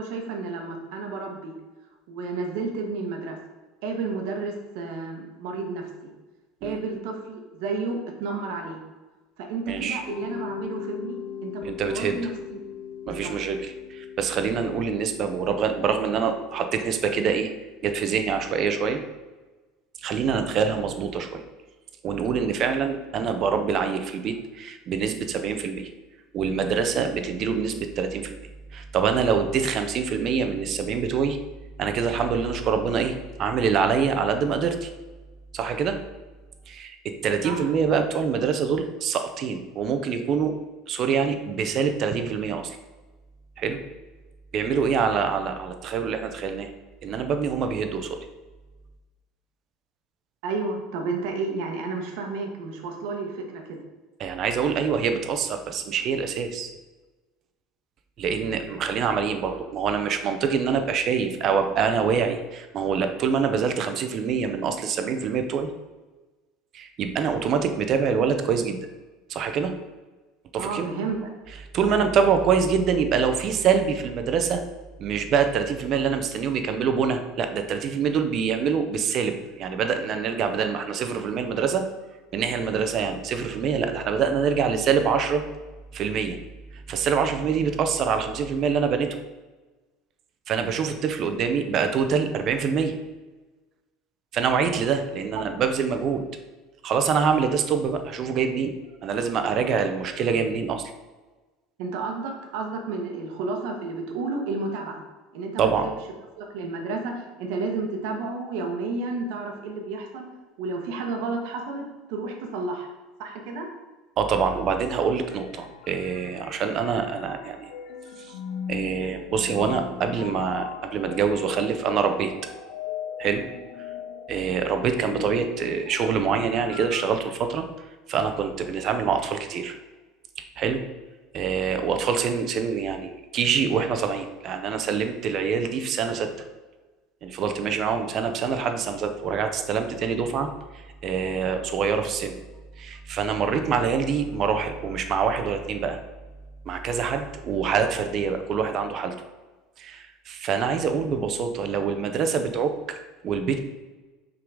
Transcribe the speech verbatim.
شايفة ان لما انا بربي ونزلت ابني المدرسة، قابل مدرس آه، مريض نفسي، مم. قابل طفل زيه اتنمر عليه، فانت كده ماشي. اللي انا بعمله في ابني انت انت مريض بتهده. نفسي. مفيش بالظبط. مشاكل. بس خلينا نقول النسبة، برغم برغم ان انا حطيت نسبة كده ايه جت في ذهني عشوائية شوية، خلينا نتخيلها مظبوطة شوية، ونقول ان فعلا انا بربي العيل في البيت بنسبة سبعين في المية، والمدرسة بتديله بنسبة تلاتين في المية. طب انا لو اديت خمسين في المية من السبعين بتوعي، انا كده الحمد لله نشكر ربنا ايه عامل اللي عليا على قد ما قدرتي. صح كده؟ ال صح. تلاتين في المية بقى بتوع المدرسة دول ساقطين، وممكن يكونوا سوري يعني بسالب تلاتين في المية اصلا. حلو. بيعملوا ايه على على على التخيل اللي احنا تخيلناه، ان انا ببني هما بيهدوا قصادي. ايوه، طب انت ايه يعني؟ انا مش فاهماك، مش واصله لي الفكرة كده. يعني عايز اقول ايوه هي بتأثر بس مش هي الاساس. لان خلينا عمليين برضو، ما هو انا مش منطقي ان انا ابقى شايف او ابقى انا واعي. ما هو لا، طول ما انا بذلت خمسين في المية من اصل ال سبعين في المية بتوعي، يبقى انا اوتوماتيك متابع الولد كويس جدا. صح كده؟ اه، متفقين. فهمتك. طول ما انا متابعه كويس جدا، يبقى لو في سلبي في المدرسه، مش بقى ال تلاتين في المية اللي انا مستنيهم يكملوا بنا، لا، ده ال تلاتين في المية دول بيعملوا بالسالب. يعني بدأنا نرجع، بدل ما احنا صفر في المية المدرسه من ناحيه المدرسه يعني صفر في المية، لا ده احنا بدأنا نرجع لسالب عشرة في المية. فالسالب عشرة في المية دي بتأثر على خمسين في المية اللي انا بنيته. فانا بشوف الطفل قدامي بقى توتال اربعين في المية. فانا وعيت لده لان انا ببذل مجهود. خلاص انا هعمل ده ستوب بقى، اشوفه جاي منين، انا لازم اراجع المشكله جايه منين اصلا. انت قصدك قصدك من الخلاصه في اللي بتقوله المتابعه، ان انت ما طبعا. تسيبش طفلك للمدرسه، انت لازم تتابعه يوميا، تعرف ايه اللي بيحصل، ولو في حاجه غلط حصلت تروح تصلحها، صح كده؟ اه طبعا. وبعدين هقول لك نقطة إيه، عشان انا انا يعني إيه، بصي هو انا قبل ما قبل ما اتجوز واخلف انا ربيت. حلو. إيه، ربيت كان بطبيعة إيه، شغل معين يعني كده اشتغلته لفترة. فانا كنت بنتعامل مع اطفال كتير. حلو. إيه، واطفال سن سن يعني كيجي واحنا طالعين، يعني انا سلمت العيال دي في سنة ستة. يعني فضلت ماشي معاهم سنة بسنة لحد سنة ستة، ورجعت استلمت تاني دفعة إيه، صغيرة في السن. فانا مريت مع العيال دي مراحل، ومش مع واحد ولا اتنين بقى، مع كذا حد، وحالات فرديه بقى كل واحد عنده حالته. فانا عايز اقول ببساطه، لو المدرسه بتعك والبيت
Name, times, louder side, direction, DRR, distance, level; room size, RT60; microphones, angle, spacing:
voice 1, 0.0-1.5 2.1-3.4 3.8-6.1 6.6-8.8 9.4-12.6 13.1-13.3 37.4-37.7 50.4-53.8 70.6-71.3 71.8-72.0 101.8-105.0 105.3-105.9 106.4-110.3 110.6-112.9 113.2-113.7, right 3 dB, 65° right, 3 dB, 1.1 m, -31 dB
voice 2, 9.7-10.0 11.6-12.2 13.1-17.5 17.8-19.0 20.0-21.4 22.0-25.9 26.3-28.4 28.7-31.4 31.8-34.9 35.5-36.0 36.7-40.6 40.9-42.8 43.6-43.8 44.5-46.7 47.0-48.3 54.2-56.7 58.2-65.7 66.7-68.9 69.3-69.7 70.5-70.9 71.7-74.6 75.0-81.9 82.3-85.4 85.9-86.4 86.7-89.2 90.5-92.9 94.3-96.3 96.8-98.7 99.0-100.9 105.6-105.9 114.2-117.7 118.2-118.3 118.7-122.3 123.2-123.4 124.3-127.6 128.1-129.7 130.6-130.8 131.3-136.3 137.2-142.3 142.8-146.0 146.7-149.1 149.8-153.6, right 6 dB, 30° right, 7 dB, 0.5 m, -25 dB
Mallet percussion, 10.1-18.8, left 8 dB, 25° left, 1.5 m, -40 dB
sound 1, 115.3-127.1, left 6 dB, 85° left, 0.6 m, -38 dB
6.1 x 3.8 x 4.7 m, 1.2 s
cardioid pair, 175°, 0 cm